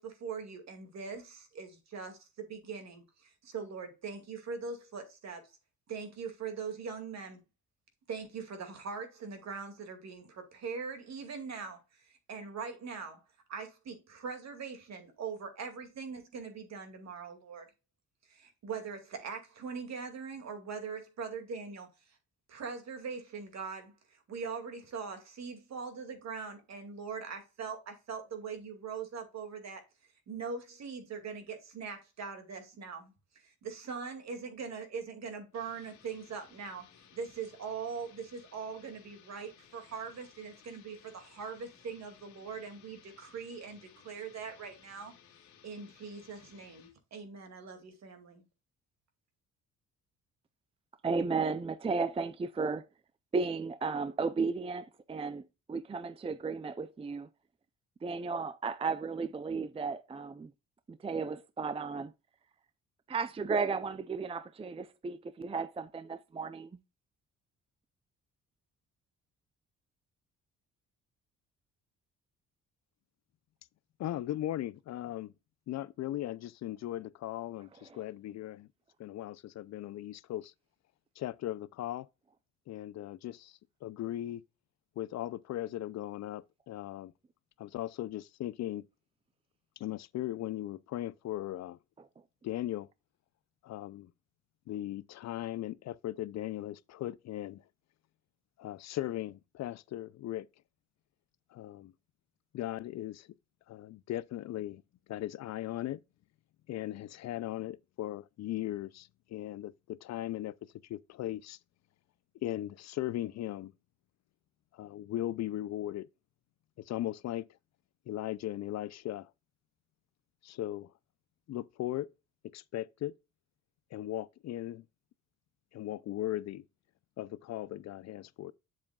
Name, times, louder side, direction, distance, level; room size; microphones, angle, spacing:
voice 1, 0.0-5.6 5.9-7.4 8.1-13.2 13.5-17.7 18.3-22.2 22.5-29.8 30.3-36.9 37.1-45.1 45.6-48.4, right 5 dB, 60° right, 2.3 m, -42 dB
sound 1, 35.5-47.0, left 8 dB, 85° left, 2.2 m, -60 dB
voice 2, 51.0-52.8 53.3-55.4 55.7-57.3 58.0-60.5 60.9-62.1 63.1-66.7 77.9-78.0, right 4 dB, 20° right, 0.5 m, -34 dB
voice 3, 74.0-75.3 75.7-78.7 79.0-80.5 81.2-82.1 82.7-84.4 85.0-87.1 87.6-88.9 89.8-91.8 92.4-92.9 93.6-94.1 94.7-97.6 98.6-100.5 101.5-101.9 102.5-103.3 103.7-104.8 105.1-106.0 106.7-110.5 110.9-111.6 112.4-113.7 114.7-116.1 116.8-117.5 118.1-119.3 120.4-120.9 121.5-122.1 122.5-123.1 123.9-124.8 125.7-126.6 127.2-128.5, left 14 dB, 60° left, 0.5 m, -38 dB
7.5 x 7.3 x 2.3 m
cardioid pair, 90°, 30 cm